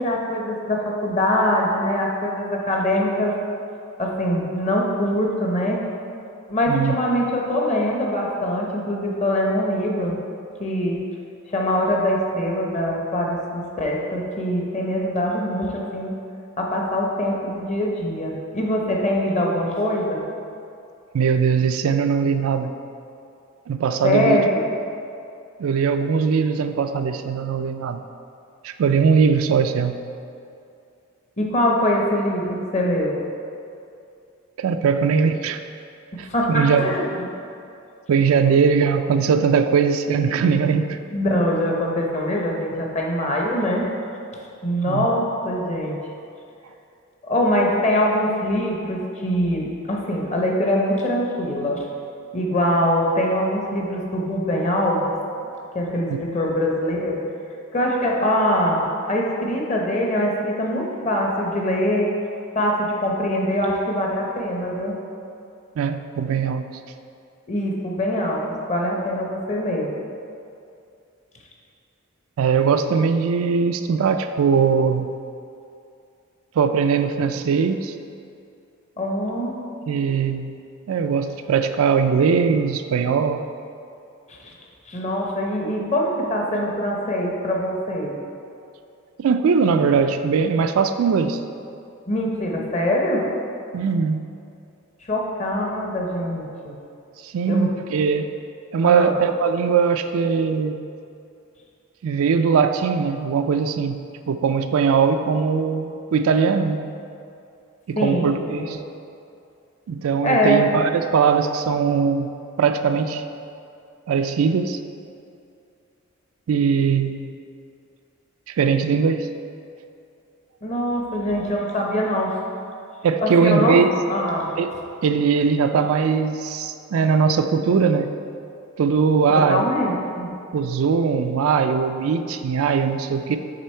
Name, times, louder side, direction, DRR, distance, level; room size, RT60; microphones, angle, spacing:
voice 1, 0.0-3.3 4.0-5.8 6.5-10.2 10.6-11.0 11.5-16.1 16.6-20.2 24.0-24.6 31.4-33.2 36.2-37.3 38.4-38.6 40.6-40.7 41.1-43.9 44.6-46.0 47.2-51.8 52.3-55.1 55.7-57.2 57.7-62.1 62.5-64.9 67.5-68.4 68.7-69.9 79.0-79.5 84.3-84.5 84.9-88.2 92.1-93.2 95.1-96.8 97.5-97.7 98.8-99.1 108.0-108.8 110.2-110.7 120.6-122.3 123.2-123.8 124.1-124.5 129.3-130.3, equal, 35° left, -1 dB, 0.8 m, -23 dB
voice 2, 21.1-22.7 23.7-24.4 25.6-28.0 28.6-30.0 34.6-35.6 36.2-37.0 38.1-40.9 44.9-45.1 56.1-56.2 65.8-66.7 72.4-75.1 76.6-77.9 79.9-80.6 80.9-83.4 89.2-91.4 93.7-94.2 97.2-98.3 98.7-100.8 102.0-106.8 107.9-108.8 109.9-113.2 114.1-114.8 116.5-117.3 118.5-119.3 123.0-123.9 124.6-124.7 125.0-128.1 128.8-129.7 130.5-133.4, right 6 dB, 85° right, 9 dB, 0.3 m, -20 dB
6.7 x 3.4 x 4.4 m, 2.5 s
head